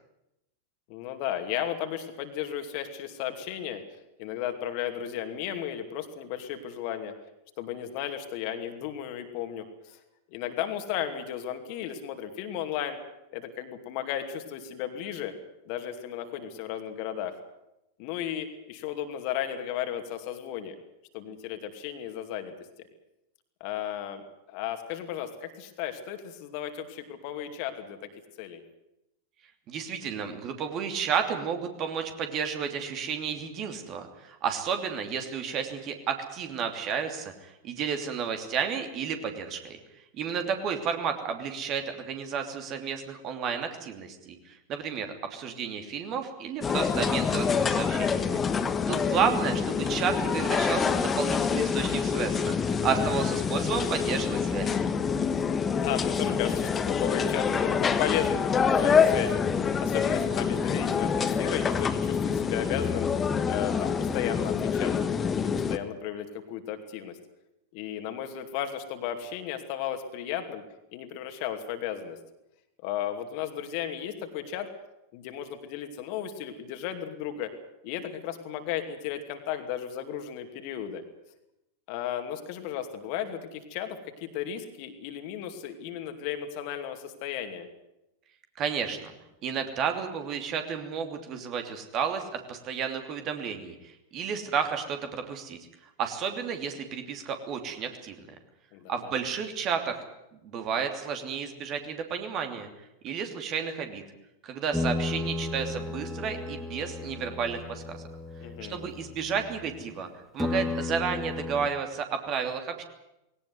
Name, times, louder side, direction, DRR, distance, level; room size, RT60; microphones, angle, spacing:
voice 1, 0.9-3.8 4.2-7.1 7.6-10.0 10.3-13.0 13.3-15.3 15.7-17.4 18.0-20.7 21.1-22.5 23.6-24.2 24.5-28.0 28.4-28.6 40.2-40.4 48.8-48.9 55.7-59.4 59.8-63.1 63.4-64.9 65.3-67.2 67.7-70.6 70.9-72.2 72.8-74.7 75.1-77.5 77.8-81.0 81.9-87.7 98.7-99.2 108.4-108.9, left 10 dB, 45° left, 7 dB, 2.6 m, -34 dB
voice 2, 29.7-39.8 40.2-48.4 48.9-54.8 88.6-89.1 89.4-95.6 96.0-98.4 98.9-100.0 100.4-102.7 103.0-104.0 104.4-108.1 108.7-110.1 110.3-112.8, right 7 dB, 35° right, 6 dB, 2.9 m, -32 dB
sound 1, 46.6-65.8, left 6 dB, 20° left, 1.3 m, -26 dB
Savarez-ESaite, 104.7-109.9 110.4-111.7, left 3 dB, 5° left, 1.9 m, -34 dB
19.5 x 18.0 x 9.6 m, 0.89 s
figure-of-eight pair, 90°, 0 cm